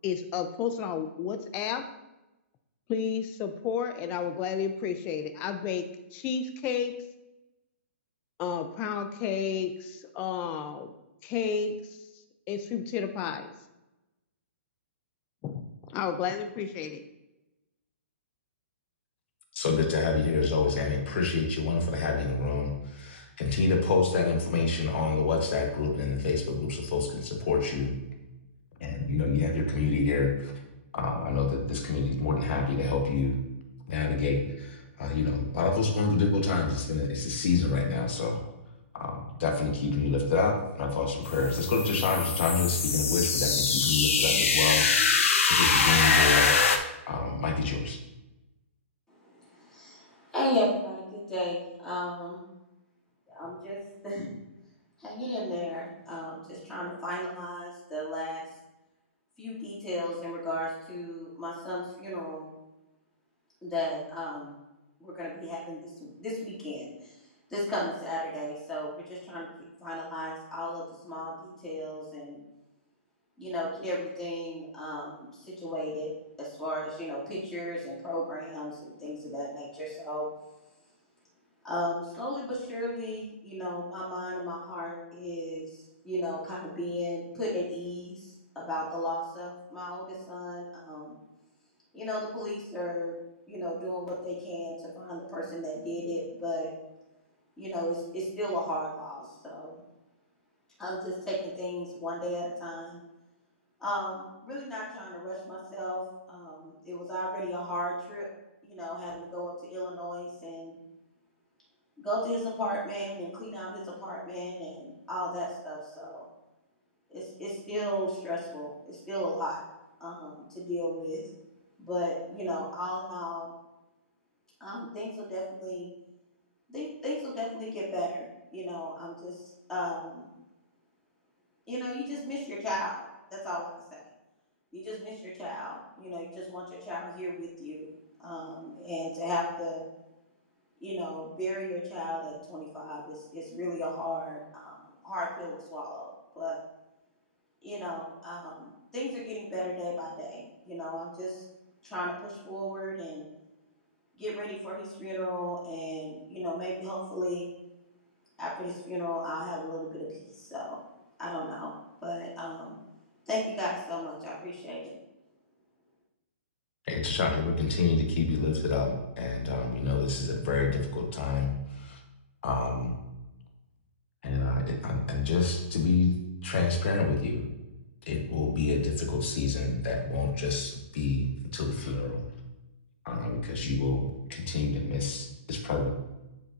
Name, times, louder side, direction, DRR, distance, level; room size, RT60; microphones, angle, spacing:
voice 1, 0.0-1.8 2.9-5.8 6.1-6.9 8.4-10.9 11.2-11.7 12.5-13.5 15.4-17.0, left 7 dB, 25° left, 9 dB, 0.5 m, -31 dB
voice 2, 19.5-28.0 28.8-30.5 30.9-33.4 33.9-38.4 38.9-46.5 47.1-48.0 166.9-172.0 172.4-172.9 174.2-176.1 176.4-177.5 178.1-182.2 183.0-185.9, left 4 dB, 55° left, 4 dB, 1.1 m, -28 dB
sound 1, 41.3-46.8, left 5 dB, 75° left, 0.8 m, -24 dB
voice 3, 49.1-52.4 53.3-53.8 54.0-54.3 55.0-58.5 59.4-62.5 63.6-64.5 65.0-67.2 67.5-69.5 69.8-72.4 73.4-76.1 76.4-80.3 81.6-91.2 91.9-93.1 93.5-96.7 97.6-99.8 100.8-103.0 103.8-106.0 106.3-108.3 108.6-110.8 112.0-116.2 117.1-119.6 120.0-121.2 121.8-123.5 124.6-125.9 126.7-128.3 128.5-130.3 131.7-133.1 133.3-134.1 134.7-137.9 138.2-139.9 140.8-146.1 146.4-146.6 147.6-151.4 151.8-153.2 154.2-157.5 158.4-160.8 161.2-161.7 162.0-162.7 163.3-164.9, left 1 dB, 5° left, -9 dB, 2.4 m, -35 dB
9.4 x 4.9 x 2.6 m, 0.98 s
hypercardioid pair, 145°, 7 cm